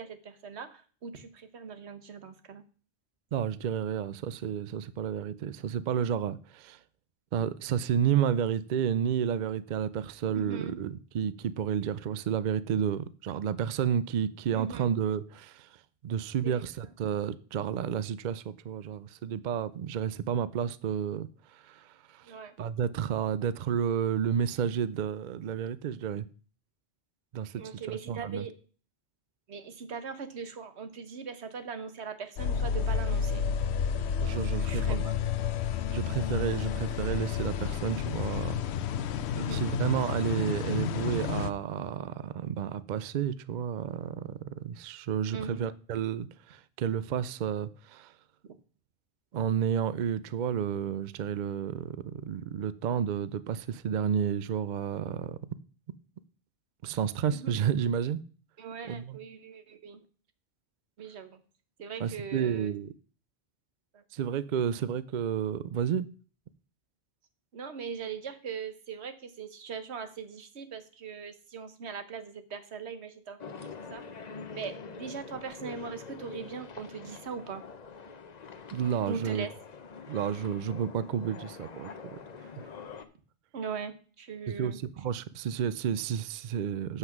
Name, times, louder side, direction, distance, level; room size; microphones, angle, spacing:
voice 1, 0.0-2.6 10.3-10.8 14.5-14.9 16.4-16.6 22.2-22.5 27.6-28.5 29.5-33.4 34.6-35.1 39.4-39.6 45.3-45.6 57.3-57.6 58.6-60.0 61.0-61.4 61.8-62.7 63.9-64.0 67.5-74.0 74.5-77.6 79.1-79.5 83.5-84.8, right 6 dB, 80° right, 1.3 m, -40 dB
voice 2, 3.3-6.8 7.3-15.7 16.0-26.3 27.3-27.6 27.9-28.4 34.2-35.0 35.9-38.6 39.5-48.1 49.3-55.4 56.8-58.2 58.9-59.2 62.0-62.9 64.1-66.1 78.7-79.5 80.1-82.2 84.5-87.0, right 8 dB, 60° right, 0.5 m, -31 dB
sound 1, 32.4-41.5, left 7 dB, 80° left, 0.9 m, -30 dB
sound 2, 73.4-83.0, left 5 dB, 45° left, 0.8 m, -45 dB
8.0 x 5.5 x 5.9 m
omnidirectional pair, 1.1 m